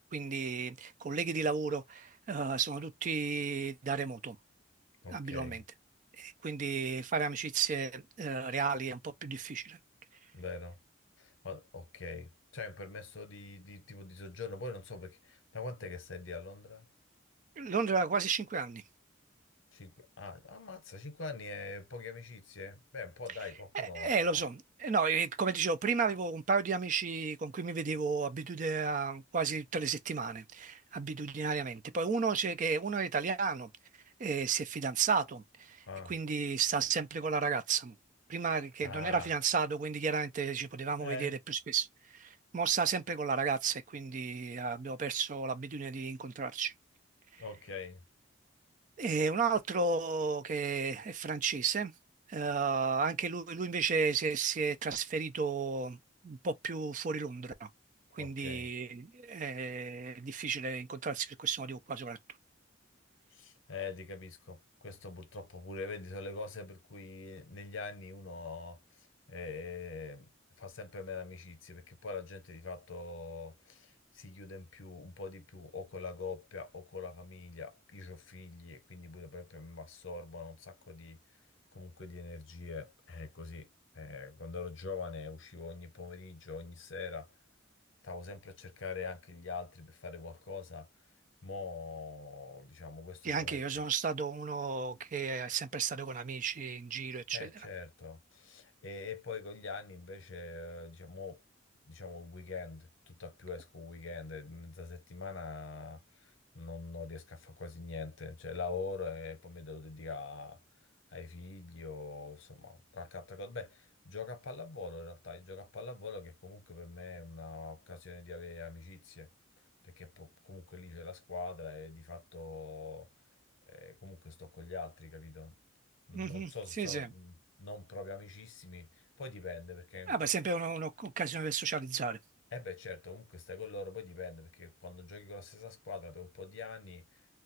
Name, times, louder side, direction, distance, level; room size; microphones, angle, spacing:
voice 1, 0.1-4.4 5.1-5.6 6.2-9.8 17.6-18.8 23.7-33.7 34.2-37.9 38.3-41.9 42.1-46.7 49.0-51.9 52.3-56.0 56.2-57.7 58.1-62.2 93.2-97.5 126.1-126.5 126.8-127.1 130.1-132.2, right 5 dB, 40° right, 0.3 m, -33 dB
voice 2, 5.0-5.6 10.3-10.8 11.2-16.9 19.7-24.4 35.9-36.1 38.8-39.3 41.0-41.4 47.4-48.0 58.2-58.7 63.3-70.3 70.6-81.2 81.7-83.7 83.9-87.3 88.0-90.9 91.4-93.6 97.3-101.4 101.9-110.6 111.1-119.3 119.8-123.1 123.7-125.5 126.1-130.1 132.5-137.0, left 4 dB, 75° left, 0.8 m, -44 dB
2.4 x 2.2 x 3.9 m
head